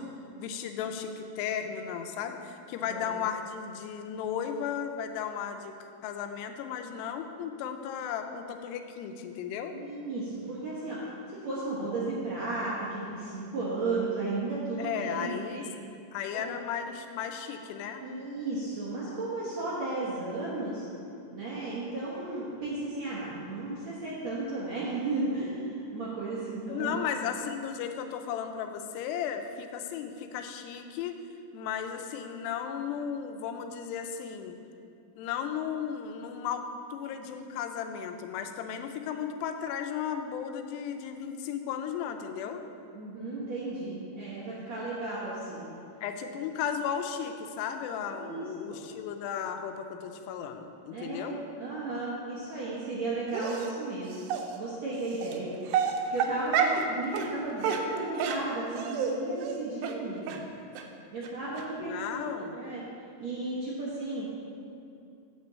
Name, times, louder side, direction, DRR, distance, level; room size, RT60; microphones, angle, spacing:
voice 1, 0.4-5.7 6.0-9.8 14.8-15.7 16.1-18.0 26.7-31.2 31.5-34.6 35.2-42.6 46.0-51.4 61.8-62.6, left 8 dB, 90° left, 6 dB, 2.7 m, -35 dB
voice 2, 9.8-11.0 11.3-15.8 16.3-16.5 18.0-20.9 21.3-26.9 42.9-45.6 48.1-48.8 50.9-54.2 54.6-55.5 56.1-60.4 61.1-62.8 63.2-64.4, right 2 dB, 65° right, -8 dB, 1.7 m, -34 dB
Dog, 53.3-53.7 54.3-54.4 55.2-55.3 55.7-56.8 57.1-57.3 57.6-59.1 59.4-59.6 59.8-59.9 60.3-60.4 60.8-60.9 61.2-61.3 61.6-61.7, right 7 dB, 90° right, 2.8 m, -28 dB
8.7 x 4.3 x 7.3 m, 2.5 s
omnidirectional pair, 4.7 m